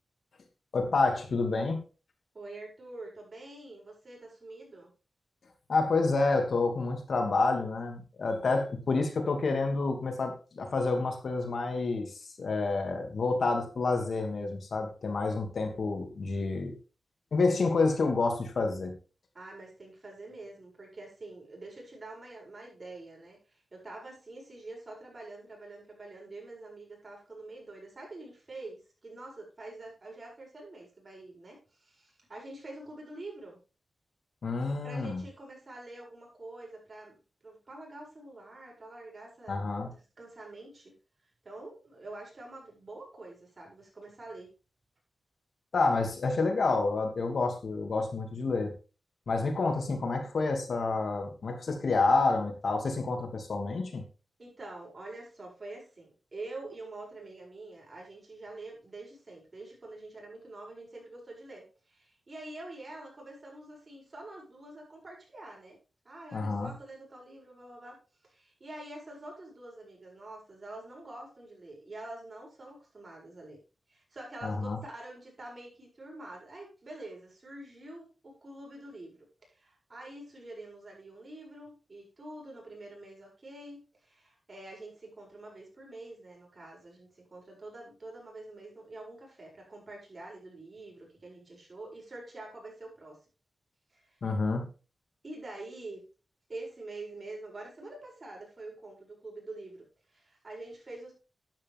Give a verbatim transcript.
Oi, Paty, tudo bem? Oi, Arthur, tô bem? E você tá sumido? Ah, pois é, eu tô com muito trabalho, né? Até por isso que eu tô querendo começar a fazer algumas coisas mais é, voltadas pro lazer mesmo, sabe? Ter mais um tempo de investir em coisas que eu gosto de fazer. Ah, mas tem que fazer mesmo, porque assim, deixa eu te dar uma, uma ideia, né? Eu tava assim esses dias só trabalhando, trabalhando, trabalhando, eu e minhas amigas tava ficando meio doida. Sabe o que a gente fez? Que, nossa, faz a- já é o terceiro mês que vai, né? A gente fez um clube do livro pra gente Hum, começar a ler alguma coisa, pra, pra, pra largar o celular, pra largar essa, aham. descansar a mente. Então, eu acho que é uma boa coisa, sabe? Você começar a ler. Tá, mas achei legal, eu, eu gosto, eu gosto muito de ler. Mas me conta, assim, como é que foi essa... Como é que vocês criaram e tal? Vocês se encontram pessoalmente? Então, olha só, foi assim. Eu e uma outra amiga minha, a gente já lê desde sempre. Desde quando a gente era muito nova, a gente sempre gostou de ler. E aí eu e ela começamos assim, só nós duas a compartilhar, né? Ai, olha só, tô Aham. lendo tal livro, blá blá blá. E aí essas outras duas amigas nossas, elas não gostam de ler e elas não são acostumadas a ler. Só que elas Aham. gostaram de estar meio que turmadas. Aí, beleza, surgiu o Clube do Livro. Aí sugerimos ali um livro e tudo, no primeiro mês, ok. É, a gente se encontra uma vez por mês, né? No caso, a gente se encontra toda, toda uma vez no mês no- em algum café para compartilhar ali do livro, o que, que a gente achou e sortear qual vai ser o próximo. Uhum. E daí, esse mês mesmo, agora semana passada foi o encontro do Clube do Livro. A gente fez os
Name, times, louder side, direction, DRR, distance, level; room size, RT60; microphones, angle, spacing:
voice 1, 0.7-1.8 5.7-16.7 17.3-19.0 34.4-35.2 39.5-39.9 45.7-48.7 49.3-54.0 66.3-66.7 74.4-74.8 94.2-94.7, left 3 dB, 70° left, 5 dB, 2.7 m, -29 dB
voice 2, 2.3-4.9 19.3-33.6 34.8-39.6 39.9-41.0 41.4-44.5 54.4-65.8 66.0-73.6 73.9-79.3 79.5-93.2 93.9-94.2 95.2-96.1 96.5-101.1, right 2 dB, 45° right, -1 dB, 7.4 m, -46 dB
12.0 x 10.5 x 3.7 m, 0.33 s
cardioid pair, 75°, 0 cm